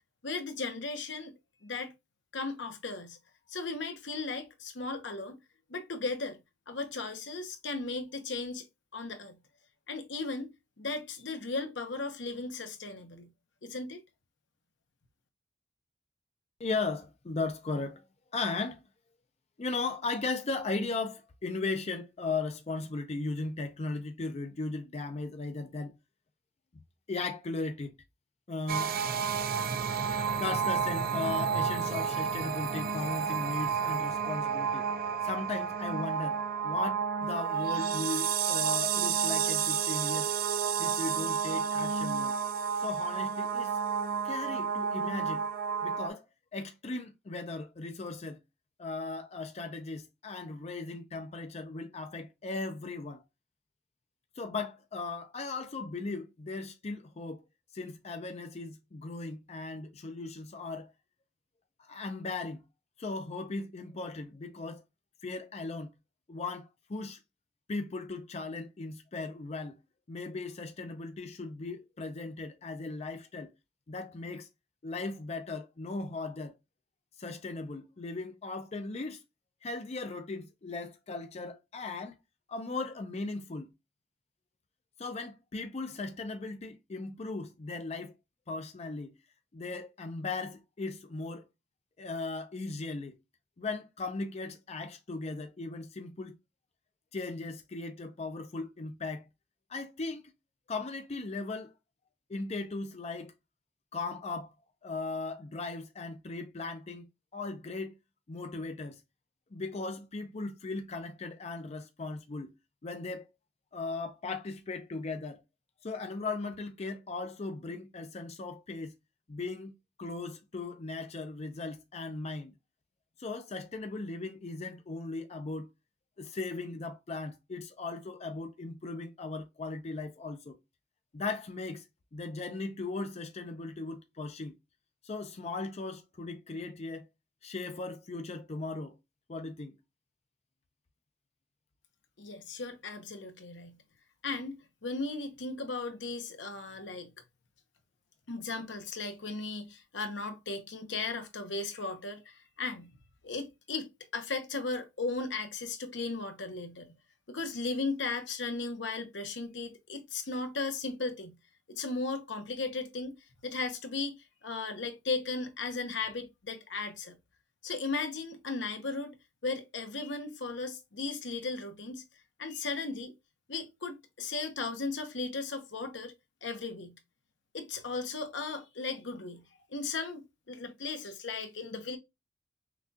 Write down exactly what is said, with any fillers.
We're the generation that come after us. So we might feel like small alone, but together our choices can make the change on the earth. And even that's the real power of living sustainably, isn't it? Yes, that's correct. And you know, I guess the idea of innovation uh, responsibility using technology to reduce the damage rather than accelerate it. Uh, that's the sen- uh, essence of sustainability, balancing needs and responsibility. Sometimes I wonder what the world will uh, look like in fifteen years if we don't take action now. So honestly, it's scary to imagine because extreme weather, resources, uh, uh, strategies, and raising temperature will affect everyone. So, but uh, I also believe there's still hope since awareness is growing and solutions are unbearing. So, hope is important because fear alone won't push people to challenge, inspire well. Maybe sustainability should be presented as a lifestyle that makes life better, no harder. Sustainable living often leads healthier routines, less culture, and a more meaningful. So when people sustainability improves their life personally, they embrace it more uh, easily. When communicates acts together, even simple changes create a powerful impact. I think community level initiatives like calm up uh, drives and tree planting are great motivators because people feel connected and responsible when they uh, participate together. So environmental care also bring a sense of peace, being close to nature results and mind. So sustainable living isn't only about saving the plants, it's also about improving our quality life also. That makes the journey towards sustainability with pushing. So small choice to create a safer future tomorrow. What do you think? Yes, you're absolutely right. And when we think about these, uh, like examples like when we are not taking care of the wastewater and it, it affects our own access to clean water later, because leaving taps running while brushing teeth, it's not a simple thing. It's a more complicated thing that has to be uh, like taken as an habit that adds up. So imagine a neighborhood where everyone follows these little routines, and suddenly we could save thousands of liters of water every week. It's also a like good way in some l- places like in the village.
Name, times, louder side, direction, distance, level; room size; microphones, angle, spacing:
voice 1, 0.2-1.3 1.6-1.9 2.3-3.2 3.5-5.4 5.7-6.4 6.7-8.7 8.9-9.4 9.9-13.3 13.6-14.0 142.2-143.8 144.2-144.5 144.8-147.1 148.3-152.9 153.2-156.9 157.3-161.4 161.7-163.1 163.4-164.2 164.4-167.2 167.6-169.2 169.4-172.0 172.4-173.1 173.5-176.1 176.4-177.0 177.5-179.4 179.7-182.0, left 3 dB, 75° left, 0.9 m, -36 dB
voice 2, 16.6-18.0 18.3-18.8 19.6-26.0 27.1-27.9 28.5-28.9 30.3-34.9 35.2-40.4 40.8-42.3 42.8-43.8 44.2-45.4 45.8-46.2 46.5-48.4 48.8-53.2 54.4-57.4 57.7-60.9 61.8-62.6 63.0-64.8 65.2-65.9 66.3-67.2 67.7-69.8 70.1-73.5 73.9-74.5 74.8-76.5 77.2-79.2 79.6-82.2 82.5-83.7 85.0-88.1 88.5-89.1 89.5-91.4 92.0-93.2 93.6-96.4 97.1-99.3 99.7-100.2 100.7-101.7 102.3-103.3 103.9-104.5 104.8-107.1 107.3-107.9 108.3-109.0 109.5-112.5 112.8-113.3 113.7-115.4 115.8-118.9 119.3-119.7 120.0-122.5 123.2-125.7 126.2-130.6 131.1-131.9 132.1-134.5 135.0-137.1 137.4-139.0 139.3-139.7, left 3 dB, 35° left, 0.5 m, -37 dB
sound 1, 28.7-46.1, right 7 dB, 55° right, 0.5 m, -31 dB
5.9 x 2.3 x 2.7 m
head